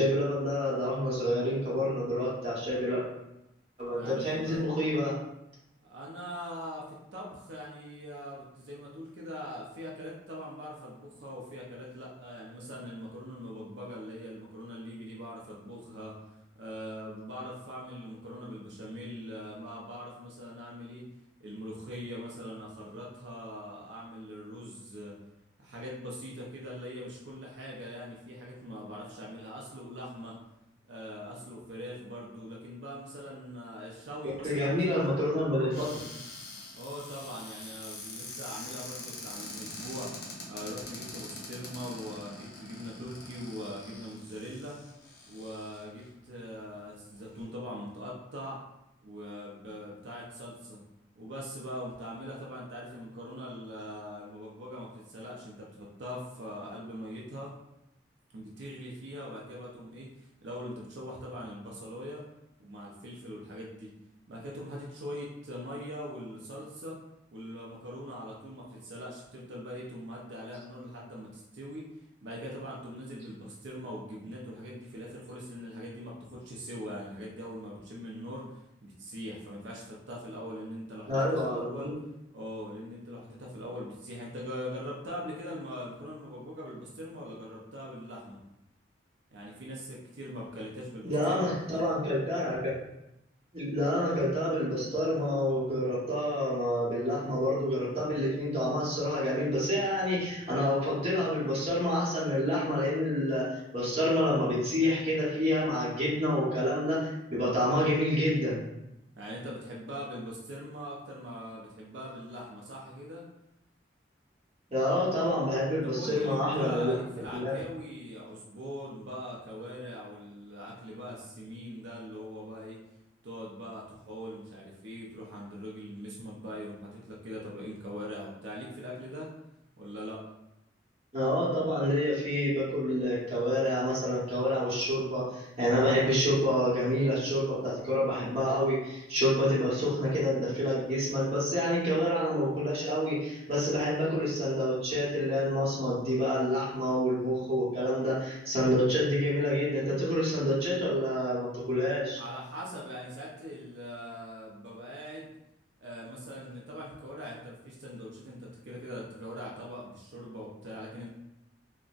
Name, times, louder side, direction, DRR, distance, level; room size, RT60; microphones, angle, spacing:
voice 1, 0.0-3.0 3.8-5.1 34.4-35.9 81.1-81.9 91.0-92.7 93.5-103.5 103.7-108.6 114.7-117.0 117.3-117.6 131.1-152.2, left 1 dB, 35° right, -7 dB, 1.0 m, -28 dB
voice 2, 3.9-4.7 5.8-21.0 21.4-25.2 25.6-30.3 30.9-35.2 36.7-40.1 40.4-44.8 45.3-48.6 49.0-50.8 51.2-57.5 58.3-62.2 62.6-63.9 64.3-67.0 67.3-71.8 72.2-81.9 82.3-88.4 89.3-91.8 109.2-113.2 115.8-122.8 123.2-129.3 129.8-130.2 152.2-155.3 155.8-161.1, equal, 80° right, -3 dB, 0.5 m, -42 dB
Cupboard open or close, 35.7-46.1 46.7-46.8 47.1-47.4, left 2 dB, 60° left, 0.8 m, -44 dB
3.8 x 2.1 x 2.4 m, 0.87 s
head